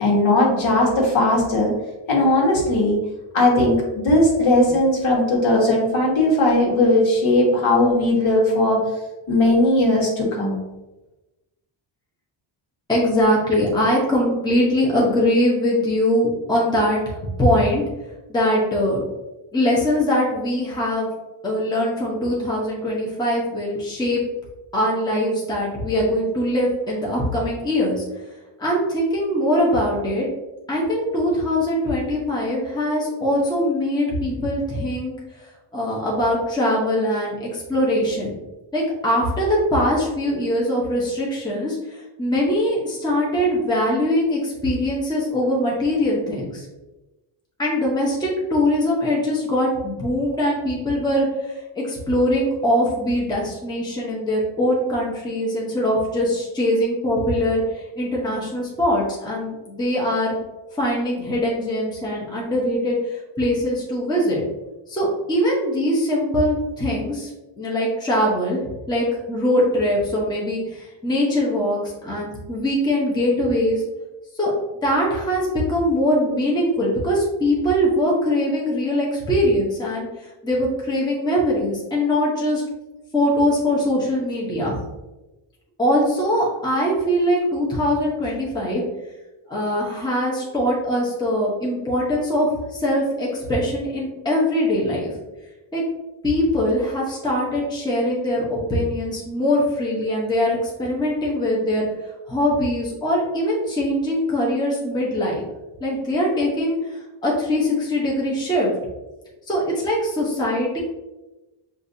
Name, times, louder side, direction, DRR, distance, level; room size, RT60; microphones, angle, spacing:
voice 1, 0.0-1.7 2.1-3.0 3.3-8.8 9.3-10.6, left 1 dB, 70° left, -3 dB, 1.4 m, -18 dB
voice 2, 12.9-17.8 18.3-19.0 19.5-21.1 21.4-24.2 24.7-28.0 28.6-30.3 30.7-35.1 35.7-38.4 38.7-46.6 47.6-51.3 51.7-60.4 60.8-64.4 64.9-67.3 67.6-68.6 68.9-73.8 74.3-74.5 74.8-80.1 80.4-82.6 83.1-84.8 85.8-88.8 89.5-95.1 95.7-95.8 96.2-101.9 102.3-105.4 105.8-106.8 107.2-108.7 109.5-110.8, equal, 10° left, -4 dB, 0.7 m, -22 dB
6.5 x 2.6 x 2.7 m, 1.1 s
wide cardioid pair, 175°, 49 cm